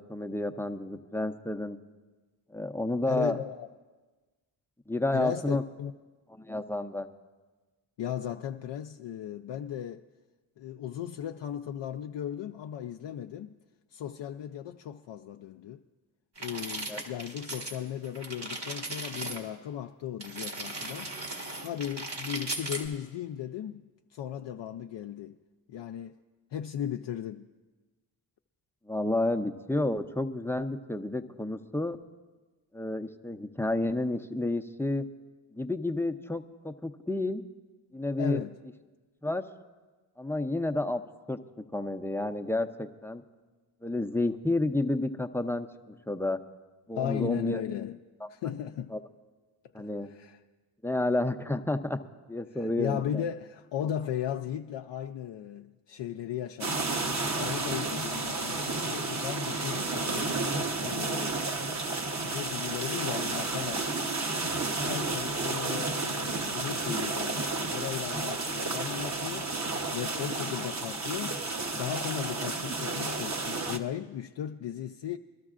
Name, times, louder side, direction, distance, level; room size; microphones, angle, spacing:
voice 1, 0.0-1.8 2.5-3.4 4.9-5.6 6.4-7.1 16.9-17.0 28.9-32.0 32.7-35.0 35.5-37.4 37.9-38.4 39.2-39.4 40.2-41.0 41.3-41.4 41.7-43.2 43.8-46.4 46.9-47.6 48.2-48.3 48.9-49.0 49.7-50.1 50.8-52.0 52.3-53.2, left 2 dB, 5° left, 0.6 m, -30 dB
voice 2, 3.1-3.7 5.1-5.9 8.0-10.1 10.6-13.5 13.9-15.8 16.4-23.8 24.1-25.4 25.7-26.1 26.5-27.5 38.2-38.6 47.0-48.0 48.3-48.9 49.8-50.4 52.5-56.9 57.4-60.4 60.8-61.4 62.2-64.2 64.8-75.2, left 10 dB, 65° left, 0.5 m, -36 dB
sound 1, 16.3-17.8 18.0-19.4 20.2-22.9, right 2 dB, 55° right, 2.3 m, -37 dB
sound 2, 56.6-73.8, right 3 dB, 35° right, 1.1 m, -32 dB
22.5 x 13.0 x 2.5 m
cardioid pair, 55°, 48 cm